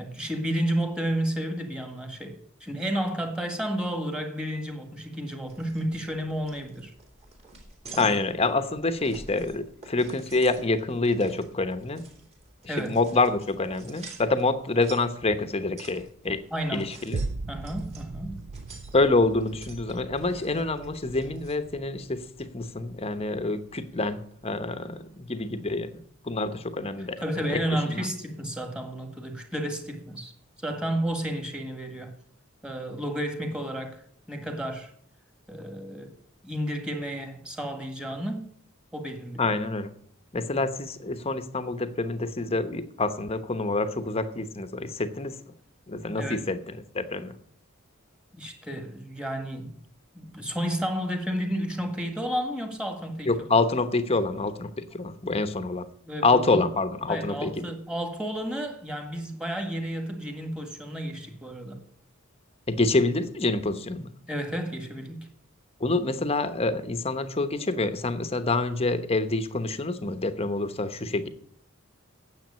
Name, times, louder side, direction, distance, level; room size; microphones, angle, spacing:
voice 1, 0.0-6.9 7.9-8.1 12.7-13.0 16.5-16.9 17.5-18.4 27.0-30.3 30.6-32.1 32.6-34.9 35.5-36.1 36.4-38.5 38.9-39.5 46.2-46.5 48.4-49.8 50.2-53.3 56.0-56.7 57.1-61.8 64.3-65.3, equal, 5° right, 1.8 m, -32 dB
sound 1, 5.5-21.6, right 3 dB, 30° right, 2.9 m, -49 dB
voice 2, 8.0-12.0 12.6-16.4 16.7-17.2 18.9-26.0 26.2-27.2 27.5-28.0 39.4-39.9 40.3-45.4 45.9-47.4 53.3-55.9 56.2-57.6 62.7-64.1 65.8-71.3, left 3 dB, 30° left, 1.0 m, -27 dB
sound 2, 17.1-25.7 26.2-26.3, right 3 dB, 75° right, 0.7 m, -40 dB
9.4 x 7.9 x 8.5 m
head